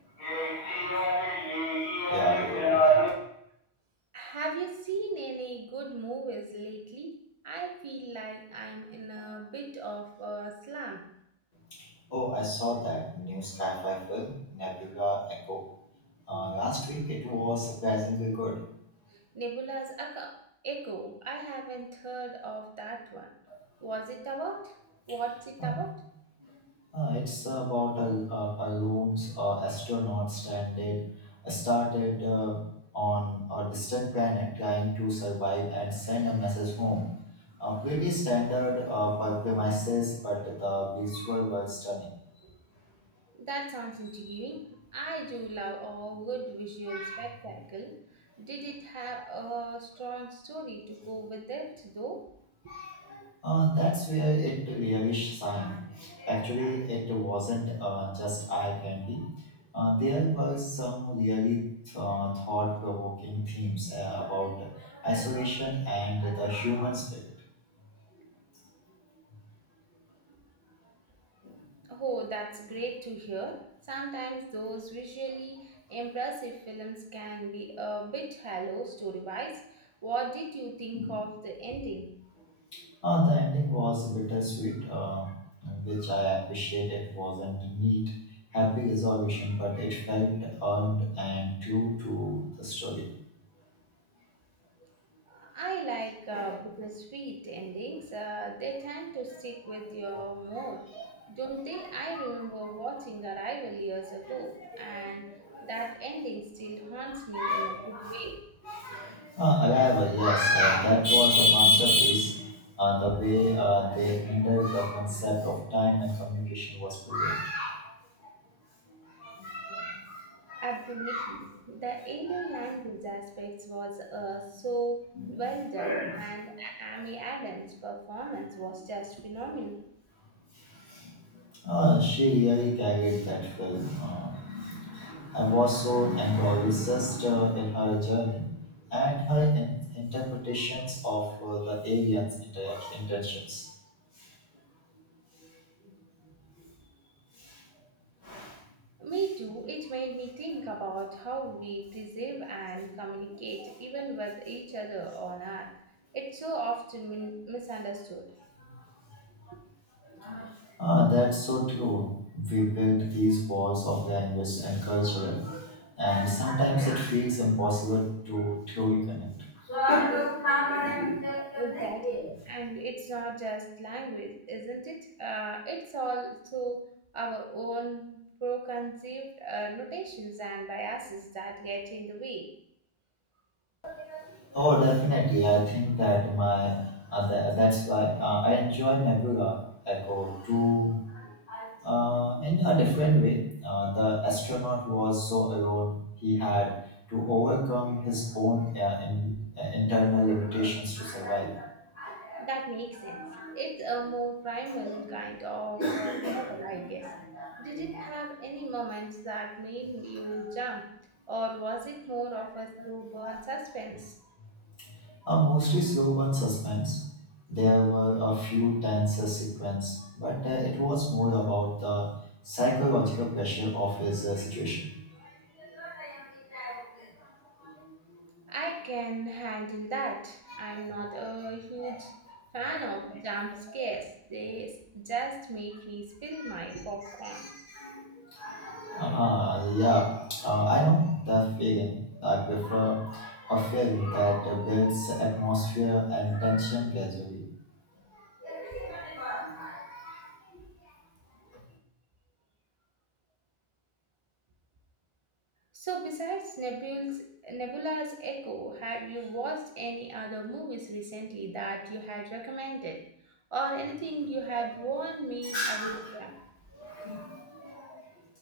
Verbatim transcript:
Yeah, you're Have you seen any good movies lately? I feel like I'm in a bit of a slump. Oh, I saw that new sci-fi film, Nebula Echo, uh, last week. It was surprisingly good. Nebula's Echo. Echo. I haven't heard of that one. Was it about? What's it Uh, about? uh, it's about a, a, a lone uh, astronaut stranded, started uh, on a distant planet trying to survive and send a message home. Uh, pretty standard uh, per- premises, but the visual was stunning. That sounds intriguing. I do love a good visual spectacle. Did it have a strong story to go with it, though? Uh, that's where it really shined. Actually, it wasn't uh, just eye candy. Uh, there were some really uh, thought provoking themes uh, about isolation and the human spirit. Oh, that's great to hear. Sometimes those visually impressive films can be a bit hollow story wise. What did you think of the ending? Uh, the ending was bittersweet, uh, which I appreciate. It wasn't neat, happy resolution, but it felt earned and true to the story. I like uh, bittersweet endings. Uh, they tend to stick with you more, don't they? I remember watching Arrival years ago, and that ending still haunts me in a good way. Uh, Arrival, yes, uh, that was a masterpiece. Uh, the way uh, they handled the concept of time and communication was brilliant. Absolutely. The alien language aspects was uh, so well done, and Amy Adams' performance was just phenomenal. Uh, she really carried that film. Uh, I was so engrossed uh, in her journey and her in- interpretations of uh, the aliens' inter- intentions. Me too, it made me think about how we preserve and communicate even with each other on Earth. It's so often min- misunderstood. Ah, that's so true. We build these walls of language and culture, and sometimes it feels impossible to truly connect. Exactly. And it's not just language, isn't it? Uh, it's also our own preconceived uh, notations and biases that get in the way. Oh, definitely. I think that my uh, tha- that's why uh, I enjoy Nebula Echo too, uh, in a different way. Uh, the astronaut was so alone; he had to overcome his own uh, in, uh, internal limitations to survive. That makes sense. It's a more primal kind of uh, struggle, I guess. Did it have any moments that made you jump, or was it more of a slow burn suspense? A mostly slow burn suspense. There were a few tense sequences, but uh, it was more about the psychological pressure of his uh, situation. I can handle that. I'm not a huge fan of jump scares. They s- just make me spill my popcorn. Uh, yeah, uh, I know the feeling. I prefer a film that uh, builds atmosphere and tension gradually. So, besides Nebula's, Nebula's Echo, have you watched any other movies recently that you had recommended, or anything you had warned me away from?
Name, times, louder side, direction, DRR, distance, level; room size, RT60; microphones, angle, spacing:
voice 1, 0.2-3.1 12.1-15.6 16.3-18.6 23.5-23.6 25.6-25.7 26.9-31.0 31.4-32.6 32.9-37.0 37.6-42.1 44.2-44.4 46.9-47.2 52.7-59.2 59.7-61.6 61.9-67.3 71.4-71.5 80.9-81.2 82.7-85.3 85.6-88.0 88.5-93.1 96.3-96.5 100.6-101.1 102.1-102.3 104.9-105.7 107.1-108.2 108.6-112.5 112.8-117.9 118.2-118.3 118.9-120.2 120.5-120.7 121.0-121.4 122.4-122.7 125.2-125.3 125.8-126.2 130.7-131.1 131.6-138.5 138.9-143.6 144.2-144.3 147.4-147.6 148.2-148.6 160.0-160.5 160.8-162.1 162.3-169.3 169.6-172.3 183.8-189.6 189.8-196.8 197.1-202.5 203.1-203.6 204.8-205.0 205.8-208.1 212.4-212.5 212.8-212.9 213.2-213.4 215.2-217.0 217.5-222.1 222.4-224.9 225.2-225.3 225.6-227.1 227.6-228.2 230.5-230.8 231.1-231.2 231.8-232.0 232.7-233.1 233.7-234.0 236.4-236.5 237.3-247.4 248.1-250.6 265.4-266.0 266.7-268.0, left 1 dB, 90° left, -8 dB, 2.1 m, -28 dB
voice 2, 4.1-7.2 7.4-11.0 19.3-20.3 20.6-23.3 23.8-24.7 25.1-25.9 42.4-42.5 43.3-44.6 44.9-48.0 48.4-52.2 71.9-73.6 73.9-82.1 95.3-100.9 101.3-105.3 105.6-108.4 120.6-125.0 125.3-129.8 146.2-146.5 149.0-155.7 156.1-158.3 159.5-159.6 171.4-176.8 177.1-182.5 202.4-203.2 203.5-207.1 207.6-210.8 211.3-214.1 228.5-232.1 232.5-237.5 255.7-263.0 263.5-266.3, right 3 dB, 50° right, 2 dB, 0.4 m, -36 dB
5.0 x 3.2 x 2.6 m, 0.74 s
omnidirectional pair, 1.1 m